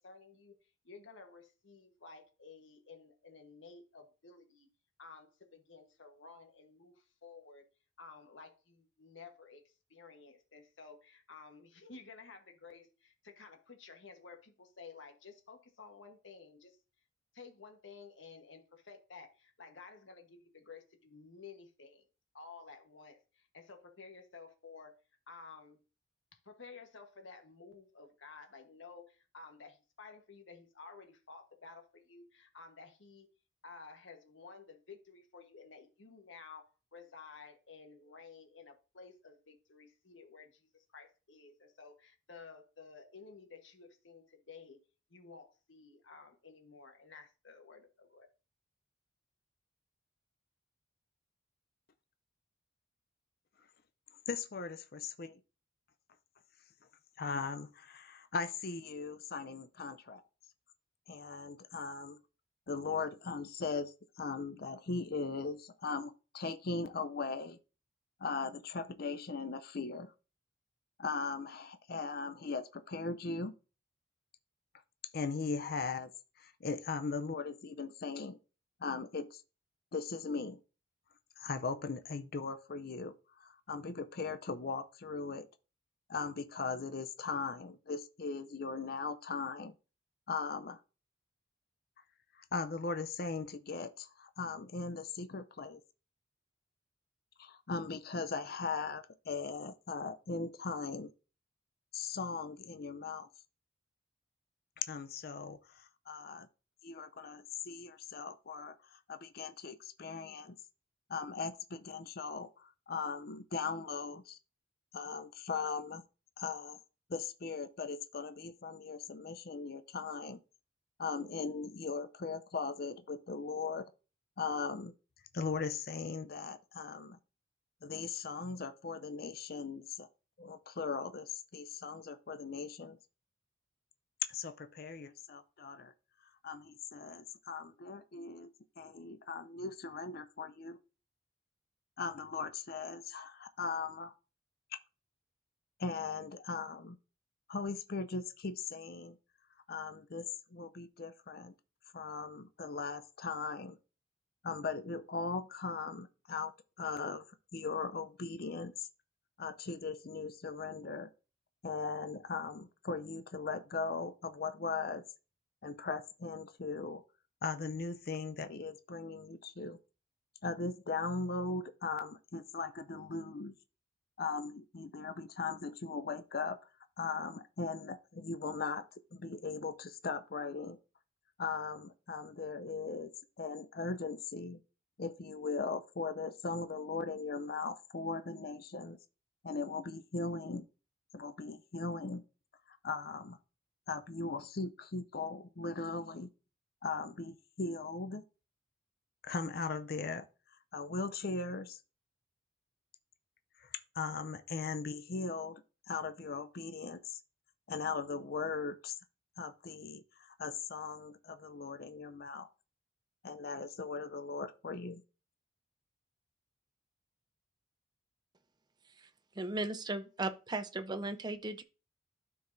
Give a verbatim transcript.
concerning you, you're going to receive like a an, an innate ability um, to begin to run and move forward um, like you never experienced. And so um, you're going to have the grace to kind of put your hands where people say, like, just focus on one thing, just take one thing and and perfect that. Like, God is going to give you the grace to do many things all at once. And so prepare yourself for um prepare yourself for that move of God. Like, know um, that he's fighting for you, that he's already fought the battle for you, um, that he uh, has won the victory for you, and that you now reside and reign in a place of victory seated where Jesus Christ is. And so the the enemy that you have seen today, you won't see um, anymore. And that's the word of the Lord. This word is for Sweet. Um, I see you signing contracts, and um, the Lord um, says um, that He is um, taking away uh, the trepidation and the fear. Um, um, he has prepared you, and He has. It, um, the Lord is even saying, um, "It's this is me. I've opened a door for you. Um, be prepared to walk through it." Um, because it is time. This is your now time. Um, uh, the Lord is saying to get um, in the secret place, um, because I have a, a end time song in your mouth. Um, so uh, you are going to see yourself or uh, begin to experience um, exponential um, downloads um, from uh, the Spirit, but it's going to be from your submission, your time um, in your prayer closet with the Lord. Um, the Lord is saying that um, these songs are for the nations, well, plural. This, these songs are for the nations. So prepare yourself, daughter. Um, he says um, there is a um, new surrender for you. Um, the Lord says, um, and um, Holy Spirit just keeps saying, um, this will be different from the last time, um, but it will all come out of your obedience uh, to this new surrender, and um, for you to let go of what was and press into uh, the new thing that He is bringing you to. Uh, this download um, is like a deluge. Um, there'll be times that you will wake up um, and you will not be able to stop writing. Um, um, there is an urgency, if you will, for the song of the Lord in your mouth for the nations, and it will be healing. It will be healing. Um, uh, you will see people literally um, be healed, come out of their uh, wheelchairs, um, and be healed out of your obedience and out of the words of the uh, song of the Lord in your mouth. And that is the word of the Lord for you. And Minister, uh, Pastor Valente, did you?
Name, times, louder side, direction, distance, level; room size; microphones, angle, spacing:
voice 1, 0.0-4.7 5.0-7.6 8.0-9.6 9.9-16.8 17.3-22.1 22.3-25.0 25.3-25.8 26.3-33.3 33.6-44.8 45.1-48.3, left 4 dB, 80° left, 1.2 m, -53 dB
voice 2, 54.3-55.4 57.2-60.2 61.1-62.2 62.7-67.6 68.2-70.1 71.0-73.5 75.1-76.1 76.4-78.4 78.8-79.4 79.9-80.6 81.4-85.5 86.1-89.7 90.3-90.8 92.3-95.8 97.4-101.1 101.9-103.3 104.9-106.5 106.8-110.6 111.1-114.4 114.9-116.0 116.4-116.8 117.1-120.4 121.0-123.8 124.4-124.9 125.3-127.2 127.8-130.1 130.4-133.0 134.3-135.9 136.4-140.8 142.0-144.1 145.8-147.0 147.5-149.2 149.7-151.5 151.9-153.8 154.4-156.5 156.8-157.3 157.5-158.9 159.4-161.1 161.6-165.0 165.6-167.0 167.4-169.8 170.4-173.5 174.2-176.6 177.0-178.9 179.1-180.8 181.4-183.1 183.4-184.6 185.0-189.0 189.4-190.7 191.1-192.2 192.7-193.4 193.9-196.3 196.8-198.2 199.2-200.3 200.7-201.8 203.6-207.2 207.7-208.9 209.4-212.5 213.2-215.0, left 4 dB, 50° left, 0.5 m, -39 dB
voice 3, 219.4-221.6, right 2 dB, 20° right, 0.5 m, -37 dB
12.5 x 4.6 x 2.6 m
head